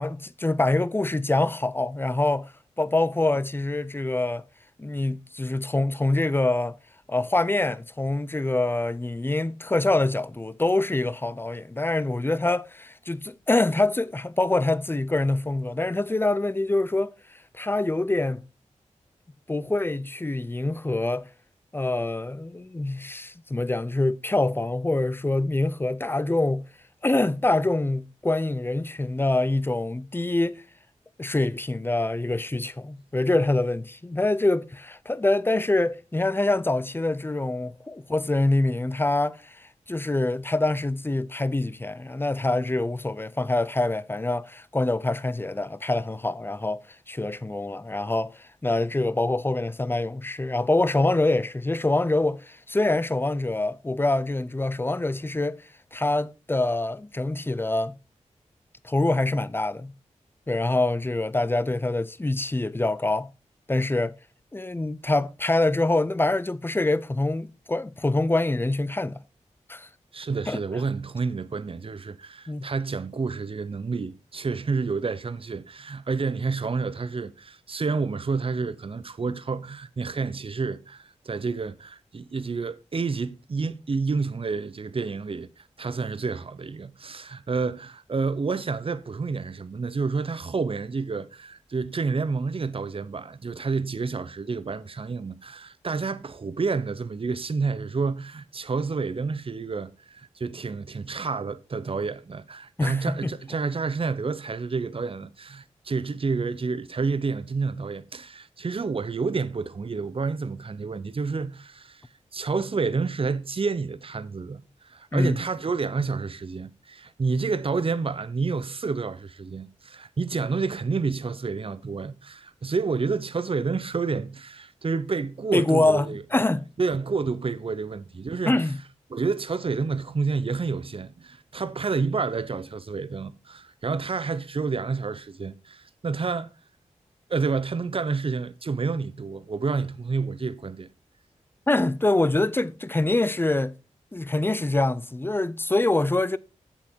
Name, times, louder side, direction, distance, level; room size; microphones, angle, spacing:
voice 1, 0.0-2.5 2.8-4.4 4.8-6.8 7.1-18.4 19.5-21.3 21.7-26.6 27.0-30.6 31.2-58.0 58.8-59.9 60.5-63.3 63.7-64.1 64.5-69.2 69.7-69.9 70.5-70.6 72.5-72.7 102.8-103.3 115.1-115.4 125.5-126.6 128.5-128.8 141.7-143.8 144.1-146.4, left 2 dB, 15° left, 0.6 m, -25 dB
voice 2, 70.1-85.5 85.8-112.0 112.3-126.2 126.8-128.6 129.1-136.5 137.3-140.9, right 4 dB, 45° right, 0.8 m, -29 dB
7.6 x 7.0 x 4.6 m
cardioid pair, 55°, 13 cm